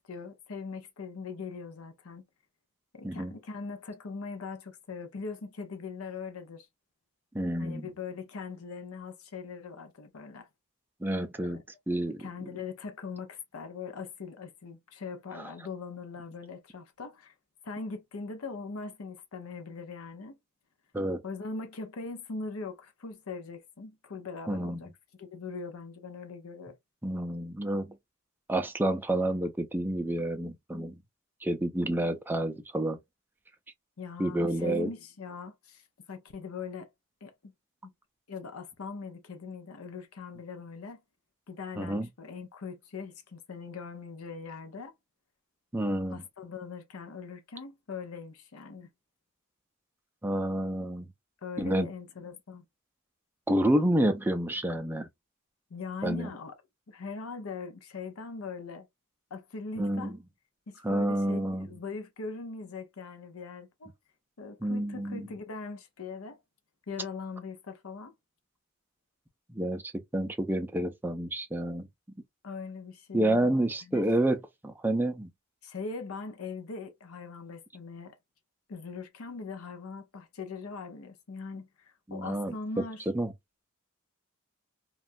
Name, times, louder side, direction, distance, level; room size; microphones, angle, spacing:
voice 1, 0.1-2.2 2.9-6.7 7.6-10.5 12.2-17.3 17.6-20.4 21.2-24.9 25.2-26.8 34.0-36.9 37.2-37.5 37.8-37.9 38.3-41.0 41.5-44.9 46.1-48.9 51.4-52.6 55.7-56.5 56.9-58.9 59.3-60.1 60.7-63.9 64.4-66.4 66.9-68.1 72.4-74.0 75.6-78.2 78.7-83.0, left 4 dB, 80° left, 0.7 m, -41 dB
voice 2, 7.3-7.9 11.0-12.5 15.3-15.5 20.9-21.2 24.5-24.8 27.0-28.0 28.5-31.0 31.4-33.0 34.2-34.9 41.8-42.1 45.7-46.2 50.2-51.1 51.6-51.9 53.5-55.1 56.0-56.3 59.8-60.2 60.8-61.7 64.6-65.3 69.5-71.9 73.1-74.4 74.6-75.3 82.1-82.5 83.1-83.3, right 1 dB, 10° right, 0.4 m, -29 dB
3.0 x 2.3 x 2.5 m
head